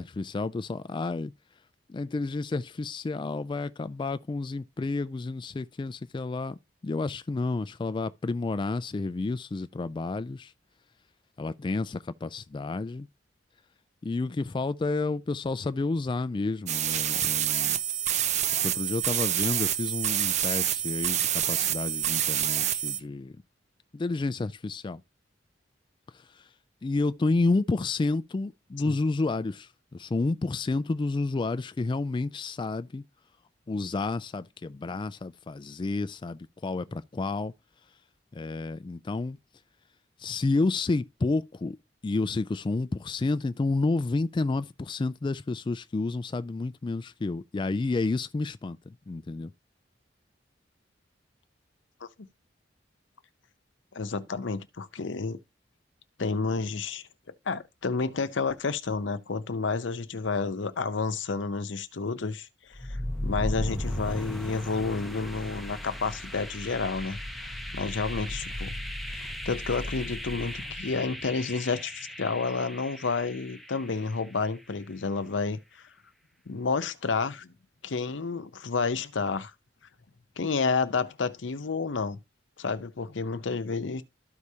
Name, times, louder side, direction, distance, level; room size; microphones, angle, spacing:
voice 1, 0.0-1.3 1.9-6.6 6.8-10.5 11.4-13.1 14.0-17.8 18.5-23.4 23.9-25.0 26.8-33.0 33.7-37.5 38.3-39.4 40.2-41.8 42.0-49.5, left 3 dB, 25° left, 0.3 m, -30 dB
sound 1, 16.7-23.0, right 10 dB, 40° right, 0.5 m, -27 dB
voice 2, 53.9-55.4 56.2-57.0 57.5-68.8 69.1-75.6 76.5-77.5 77.8-79.5 80.4-82.2 82.6-84.0, left 4 dB, 90° left, 0.7 m, -30 dB
sound 2, 62.7-74.6, left 1 dB, ahead, 0.7 m, -36 dB
13.0 x 4.8 x 2.8 m
head